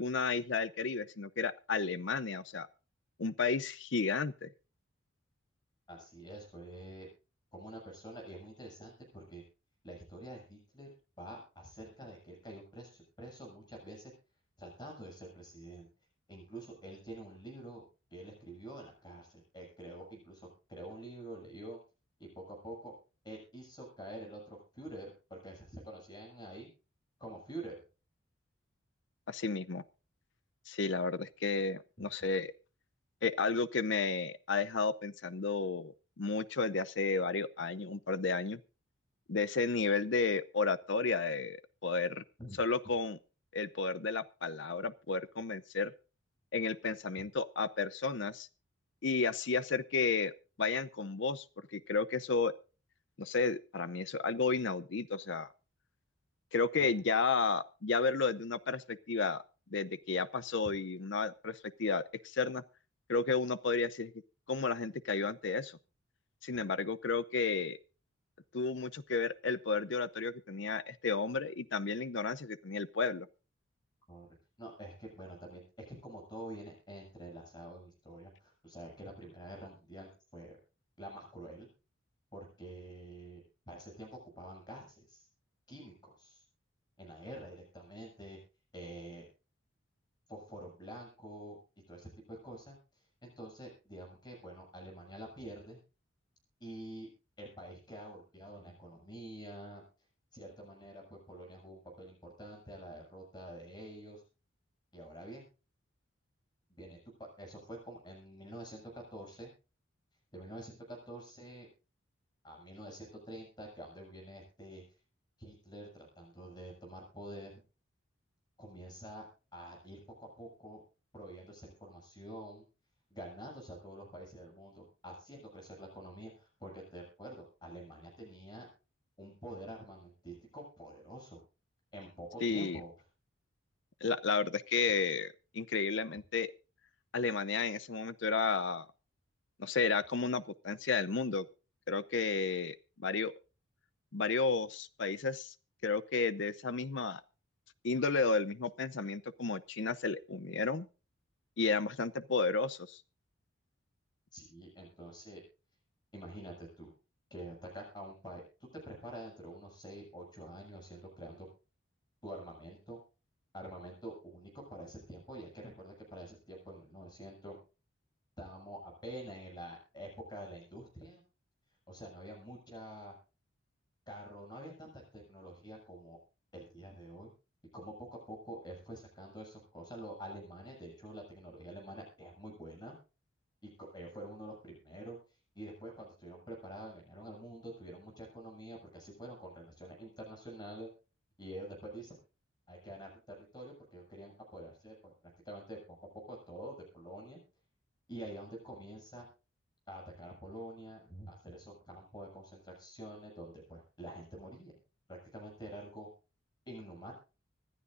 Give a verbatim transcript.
una isla del Caribe, sino que era Alemania, o sea, un país gigante. Así es, fue como una persona, y es muy interesante porque la historia de Hitler va acerca de que él cayó preso, preso muchas veces tratando de ser presidente. E incluso él tiene un libro que él escribió en la cárcel. Él creó, incluso creó un libro, leyó, y poco a poco él hizo caer el otro Führer, porque se, se conocían ahí como Führer. Así mismo. Sí, la verdad es que, no sé, es algo que me ha dejado pensando mucho desde hace varios años, un par de años, de ese nivel de oratoria, de poder, solo con el poder de la palabra, poder convencer en el pensamiento a personas y así hacer que vayan con vos, porque creo que eso, no sé, para mí eso es algo inaudito, o sea, creo que ya, ya verlo desde una perspectiva, desde que ya pasó y una perspectiva externa, creo que uno podría decir cómo la gente cayó ante eso. Sin embargo, creo que tuvo mucho que ver el poder de oratorio que tenía este hombre y también la ignorancia que tenía el pueblo. Correcto. No, es que, bueno, también, es que como todo viene entrelazado en historia, o sea, que la Primera Guerra Mundial fue la más cruel, porque para ese tiempo ocupaban gases químicos en la guerra directamente, eh, fósforo blanco y todo ese tipo de cosas. Entonces, digamos que, bueno, Alemania la pierde y el país queda golpeado en la economía. De cierta manera, pues Polonia jugó un papel importante a la derrota de ellos. Y ahora bien, viene tu pa- eso fue como en mil novecientos catorce, de mil novecientos catorce a mil novecientos treinta, que donde viene este Hitler tratando de tomar poder, comienza a ir poco a poco proveyendo esa información, ganándose a todos los países del mundo, haciendo crecer la economía, porque te recuerdo, Alemania tenía un poder armamentístico poderoso en poco Sí, tiempo. la, la verdad es que increíblemente Alemania en ese momento era, no sé, era como una potencia del mundo. Creo que varios, varios países, creo que de esa misma índole o del mismo pensamiento como China se le unieron y eran bastante poderosos. Sí, entonces, imagínate tú, que atacas a un país, tú te preparas dentro de unos seis ocho años haciendo, creando tu armamento, armamento único para ese tiempo, y hay que recordar que para ese tiempo, en mil novecientos, estábamos apenas en la época de la industria, o sea, no había mucha carro, no había tanta tecnología como el día de hoy, y como poco a poco él fue sacando esas cosas, los alemanes, de hecho, la tecnología alemana es muy buena, y co- ellos fueron uno de los primeros, y después cuando estuvieron preparados, engañaron al mundo, tuvieron mucha economía, porque así fueron con relaciones internacionales, y ellos después dicen, hay que ganar territorio, porque ellos querían apoderarse pues, prácticamente poco a poco de todo, de Polonia, y ahí es donde comienza a atacar a Polonia, a hacer esos campos de concentraciones donde pues la gente moría. Prácticamente era algo inhumano.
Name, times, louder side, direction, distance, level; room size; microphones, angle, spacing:
voice 1, 0.0-2.7 3.2-4.5 29.3-29.8 30.7-32.5 33.2-38.6 39.3-42.2 42.6-43.2 43.5-45.9 46.5-48.5 49.0-50.3 50.6-51.4 51.7-52.5 53.2-55.5 56.5-59.4 59.7-62.6 63.1-64.1 64.5-65.8 66.4-67.8 68.5-73.3 132.4-132.8 134.0-136.5 137.1-138.9 139.6-141.5 141.9-143.3 144.1-145.5 145.8-147.2 147.8-150.9 151.6-153.0, left 4 dB, 65° left, 0.7 m, -32 dB
voice 2, 5.9-7.1 7.5-9.4 9.8-10.9 11.2-14.1 14.6-15.9 16.3-17.9 18.1-21.8 22.2-22.9 23.2-26.7 27.2-27.8 42.4-42.6 56.8-56.9 66.5-66.6 74.1-74.3 74.6-80.6 81.0-81.7 82.3-83.4 83.7-85.3 85.7-86.4 87.0-88.4 88.7-89.3 90.3-91.6 91.9-92.8 93.2-95.8 96.6-97.1 97.4-99.8 100.3-104.2 104.9-105.5 106.8-109.5 110.3-111.7 112.4-114.8 115.4-117.6 118.6-119.3 119.5-120.8 121.1-122.7 123.1-128.7 129.2-131.4 131.9-132.9 154.3-155.4 156.1-156.9 157.3-161.5 162.2-163.0 163.5-167.6 168.4-171.2 171.9-173.1 174.1-176.2 176.5-177.3 177.7-183.0 183.6-185.2 185.6-190.9 191.4-192.2 192.7-196.0 196.3-197.4 198.1-199.3 199.9-204.7 205.1-206.1 206.7-207.1, right 1 dB, 20° left, 7.3 m, -47 dB
25.0 x 11.0 x 2.6 m
head